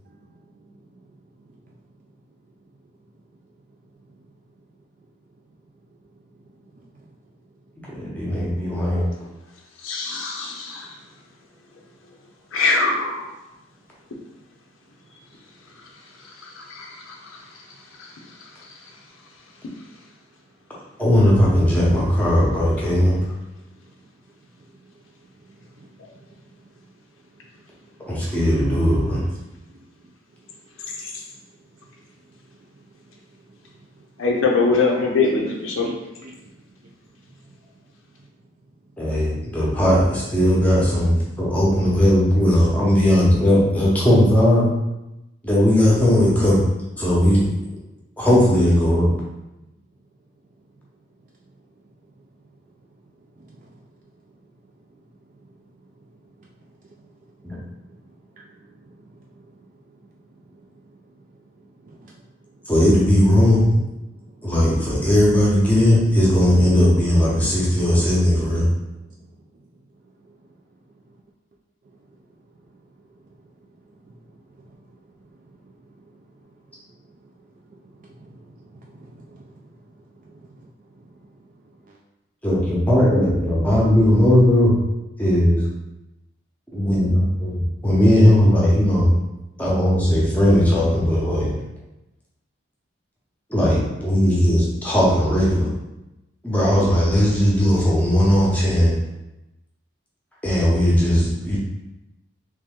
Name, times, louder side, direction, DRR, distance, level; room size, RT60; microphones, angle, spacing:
voice 1, 0.0-2.1 2.6-2.7 3.7-4.3 4.6-4.7 5.0-5.1 5.9-7.2 8.1-8.2 11.8-11.9 15.7-15.9 18.3-18.4 19.9-20.0 23.6-25.0 25.8-28.4 29.2-34.2 35.2-38.5 38.8-39.0 51.2-51.7 52.0-52.3 52.9-54.5 54.8-62.7 64.0-64.5 67.4-67.8 68.6-69.7 69.9-71.2 71.8-82.0, right 1 dB, 40° right, -2 dB, 0.3 m, -50 dB
voice 2, 7.8-9.1 21.0-23.2 28.1-29.2 39.0-44.7 45.4-46.7 46.9-47.5 48.2-49.1 57.4-57.6 62.7-63.7 64.4-68.6 82.4-84.7 85.2-85.6 86.7-89.1 89.6-91.5 93.5-95.7 96.4-98.9 100.4-101.6, left 1 dB, 5° left, -6 dB, 0.7 m, -17 dB
voice 3, 9.8-10.9 12.5-13.3 16.4-17.2 34.2-35.9, left 3 dB, 75° left, 0 dB, 0.5 m, -22 dB
3.1 x 2.8 x 3.5 m, 0.96 s
head